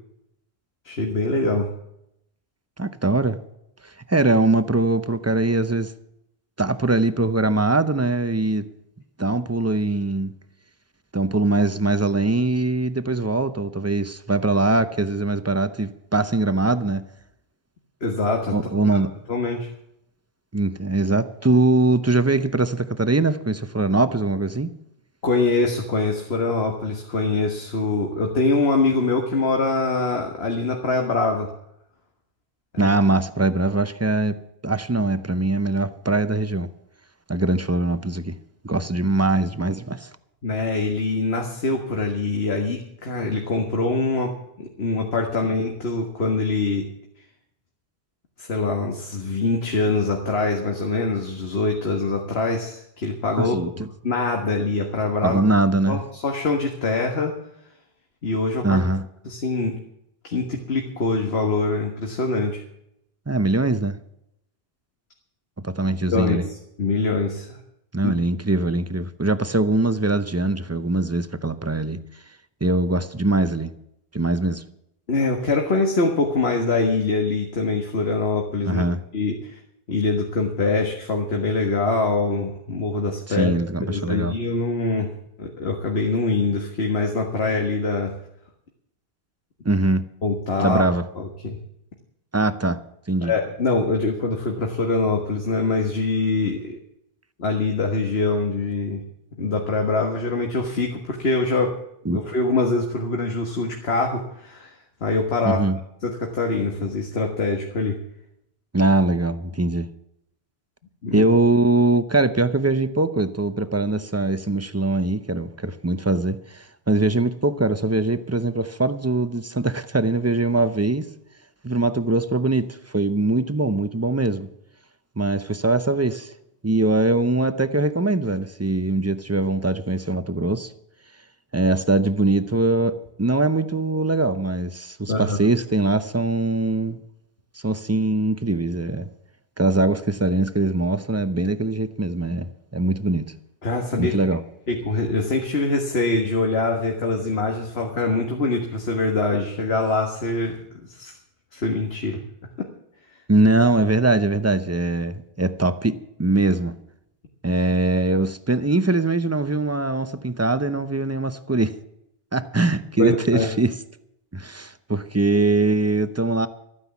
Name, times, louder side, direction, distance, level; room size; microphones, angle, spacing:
voice 1, 0.9-1.7 18.0-18.5 19.3-19.7 25.2-31.5 32.7-32.9 40.4-44.3 44.6-46.9 48.4-53.6 54.0-55.4 55.9-57.3 58.2-58.8 59.3-59.8 60.2-62.6 66.1-66.4 66.8-67.6 68.0-68.1 75.1-78.8 79.1-79.6 79.9-83.5 83.8-85.1 85.4-88.1 90.2-90.8 91.2-91.6 93.2-96.8 97.4-99.0 99.4-101.7 102.1-104.7 105.0-105.6 106.0-108.0 111.0-111.2 135.1-135.4 143.6-144.2 144.7-151.1 151.5-152.2 163.0-163.5, left 3 dB, 80° left, 1.8 m, -24 dB
voice 2, 2.8-3.4 4.1-5.9 6.6-8.7 9.2-10.3 11.1-17.1 18.5-19.1 20.5-24.7 32.8-34.4 34.6-36.7 37.3-38.3 38.6-40.1 53.4-53.9 55.2-56.0 58.6-59.1 63.3-64.0 65.6-66.4 67.9-72.0 72.6-73.7 74.1-74.6 78.7-79.0 83.3-84.3 89.6-90.0 90.6-91.0 92.3-92.8 93.1-93.3 102.0-102.2 105.5-105.8 108.7-109.9 111.1-121.1 121.6-124.5 125.2-126.3 126.6-130.7 131.5-137.0 137.6-139.1 139.6-143.3 144.0-144.4 153.3-156.7 157.4-161.8 162.3-163.7 164.3-166.5, right 2 dB, 20° right, 0.6 m, -22 dB
14.0 x 9.8 x 7.1 m
omnidirectional pair, 1.0 m